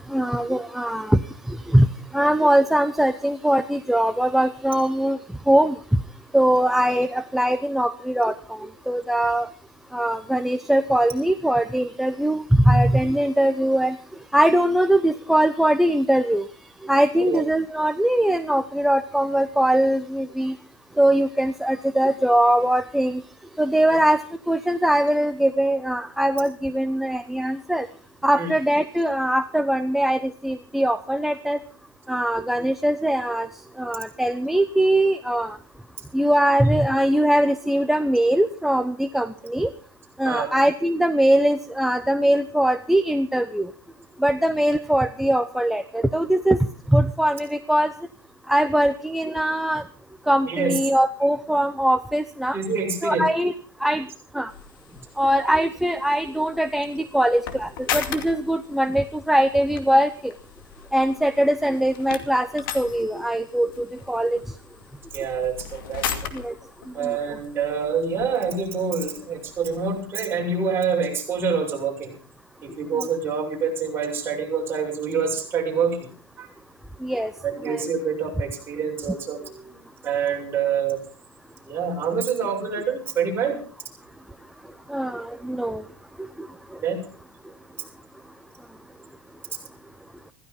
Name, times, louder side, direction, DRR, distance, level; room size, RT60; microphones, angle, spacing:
voice 1, 0.1-1.2 1.5-1.9 2.1-5.2 5.5-6.0 6.3-9.5 9.9-14.0 14.3-16.4 16.9-20.6 21.0-23.2 23.6-24.2 24.5-27.9 28.2-31.6 32.1-33.5 33.8-35.6 36.1-39.7 40.2-43.7 44.2-46.6 46.9-47.9 48.5-49.8 50.3-52.6 53.0-53.5 53.8-54.1 54.3-54.5 55.2-60.1 60.9-64.4 66.3-66.5 67.0-67.2 73.0-73.1 77.0-77.3 77.7-77.9 84.9-85.8, right 1 dB, ahead, 9 dB, 0.7 m, -21 dB
voice 2, 50.5-50.8 52.5-53.2 65.1-66.1 66.9-72.1 72.6-76.1 76.4-76.5 77.4-79.7 80.0-81.0 81.7-83.6 86.8-87.0, right 6 dB, 20° right, -1 dB, 7.0 m, -26 dB
sound 1, 54.5-70.0, left 9 dB, 70° left, 2.4 m, -38 dB
15.5 x 15.5 x 5.4 m, 0.41 s
supercardioid pair, 130°, 12 cm